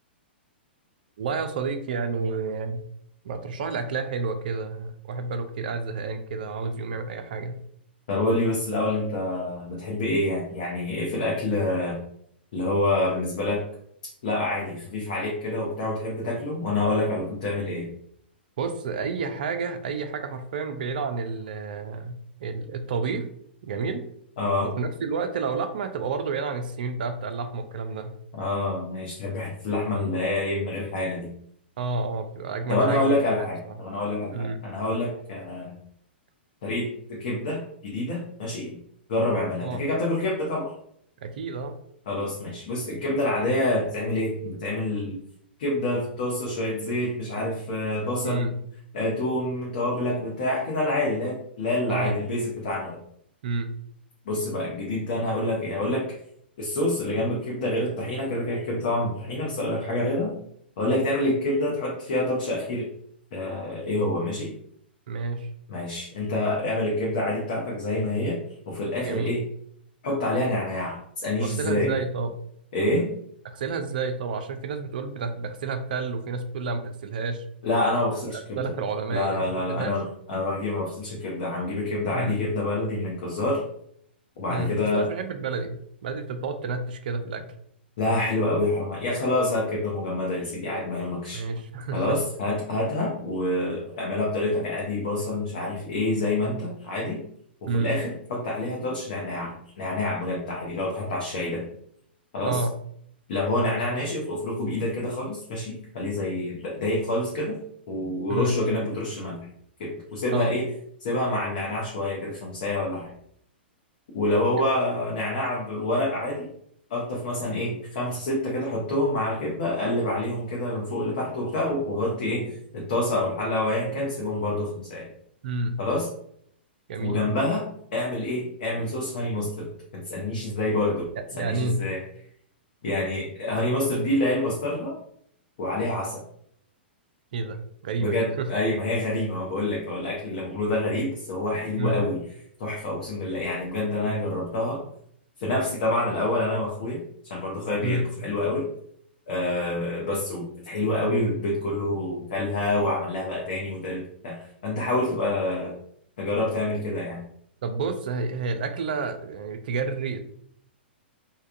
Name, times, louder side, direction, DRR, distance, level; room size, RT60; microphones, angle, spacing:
voice 1, 1.2-2.8 3.2-7.6 18.6-23.2 23.6-24.0 24.6-28.1 31.8-33.8 34.3-34.6 39.6-39.8 41.2-41.7 48.2-48.6 51.9-52.2 53.4-53.7 65.1-65.5 69.0-69.4 71.4-72.4 73.4-77.4 78.3-80.0 82.1-82.4 84.5-87.4 91.3-92.2 97.7-98.0 102.5-102.8 108.3-108.6 110.3-110.5 114.5-114.6 125.4-125.8 126.9-127.2 131.3-131.9 137.3-138.5 141.8-142.0 147.8-148.1 157.6-160.2, right 4 dB, 50° right, 8 dB, 0.4 m, -30 dB
voice 2, 8.1-12.0 12.5-13.6 14.2-17.9 24.4-24.7 28.3-31.3 32.7-35.8 36.6-38.8 39.1-40.7 42.1-45.2 45.6-48.5 48.9-53.0 54.3-56.1 56.6-60.4 60.8-62.9 63.3-64.5 65.7-68.4 68.7-69.4 70.0-71.9 72.7-73.1 77.6-78.7 79.1-83.6 84.4-85.1 88.0-91.4 91.9-97.2 97.6-101.7 102.3-102.6 103.3-107.6 107.9-109.5 109.8-110.7 111.0-113.1 114.1-116.5 116.9-125.1 125.8-126.1 127.0-127.6 127.9-129.7 129.9-131.1 131.3-132.0 132.8-135.0 135.6-136.2 138.0-142.2 142.6-144.8 145.4-148.7 149.3-154.4 154.6-155.7 156.2-157.2, left 1 dB, 50° left, -3 dB, 0.7 m, -27 dB
3.4 x 2.2 x 2.5 m, 0.68 s
figure-of-eight pair, 110°, 6 cm